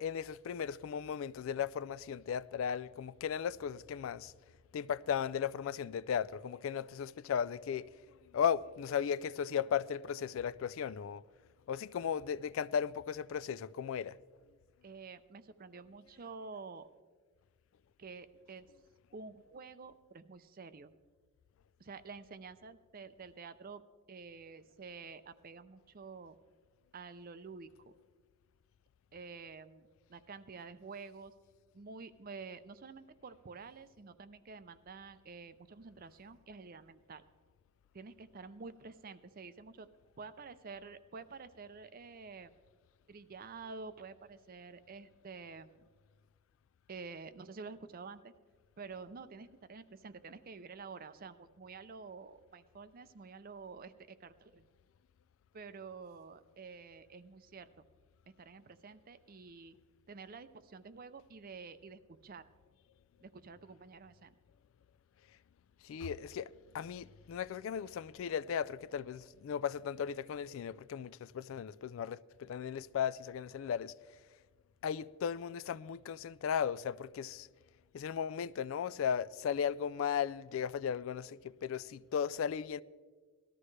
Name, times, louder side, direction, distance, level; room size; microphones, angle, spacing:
voice 1, 0.0-4.3 4.7-7.9 8.3-11.2 11.7-14.2 65.8-66.5 66.7-73.9 74.8-77.5 77.9-82.8, left 8 dB, 65° left, 0.3 m, -36 dB
voice 2, 14.8-16.9 18.0-18.7 19.1-20.9 21.8-23.8 24.1-26.3 26.9-27.9 29.1-31.3 31.7-37.2 37.9-39.9 40.2-42.5 43.1-45.9 46.9-48.3 48.8-54.7 55.5-57.7 58.3-59.7 60.1-62.5 63.2-64.3, right 4 dB, 45° right, 0.5 m, -49 dB
18.5 x 13.0 x 3.2 m
head